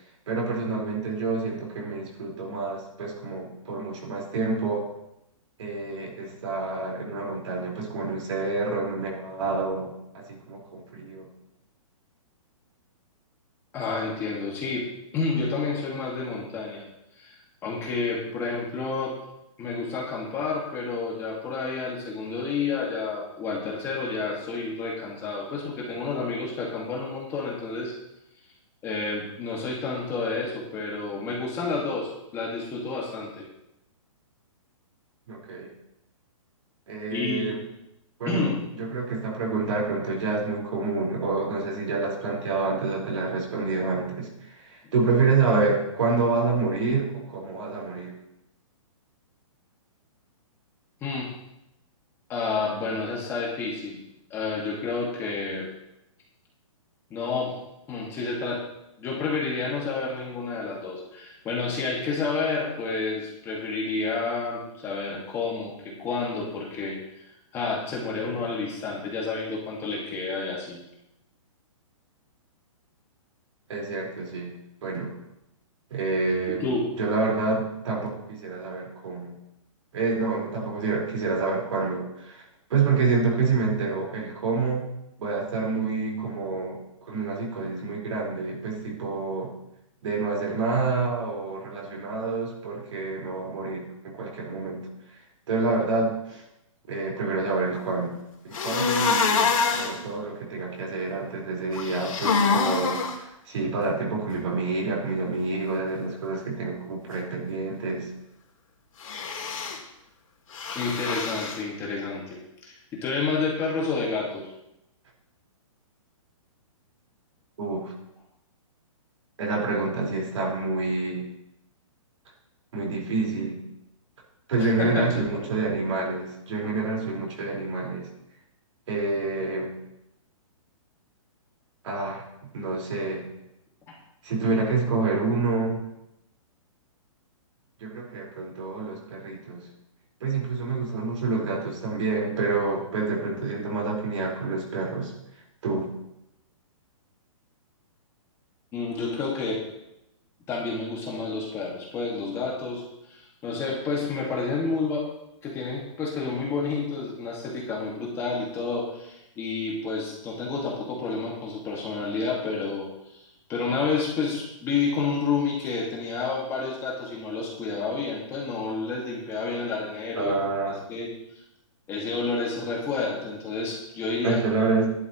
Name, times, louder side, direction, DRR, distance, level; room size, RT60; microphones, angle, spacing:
voice 1, 0.3-4.9 5.6-11.3 35.3-35.7 36.9-37.6 38.2-38.5 38.8-48.2 73.7-75.1 75.9-76.6 77.0-79.4 79.9-82.4 82.7-84.9 85.2-86.8 87.1-89.5 90.0-94.9 95.5-96.4 96.9-98.2 98.4-108.1 117.6-117.9 119.4-121.3 122.7-123.6 124.5-128.1 128.9-129.7 131.8-132.3 132.5-133.3 134.2-135.8 137.8-139.7 140.2-145.1 145.6-145.9 170.1-170.8 174.2-174.9, right 3 dB, 60° right, -2 dB, 4.6 m, -28 dB
voice 2, 13.7-14.9 15.1-16.9 17.1-19.2 19.6-27.9 28.8-33.5 37.1-37.6 38.3-38.6 51.0-51.3 52.3-54.0 54.3-55.7 57.1-57.6 57.9-58.6 59.0-67.3 67.5-70.8 76.5-76.9 110.8-114.5 124.6-125.4 126.6-126.7 148.7-149.6 150.5-155.1 155.4-170.3 170.9-171.1 171.9-174.4, left 4 dB, 15° left, -3 dB, 1.8 m, -30 dB
sound 1, 98.5-99.9 101.7-103.1 109.0-109.8 110.5-111.6, left 5 dB, 75° left, 2.6 m, -25 dB
13.0 x 11.0 x 3.1 m, 0.85 s
hypercardioid pair, 165°, 17 cm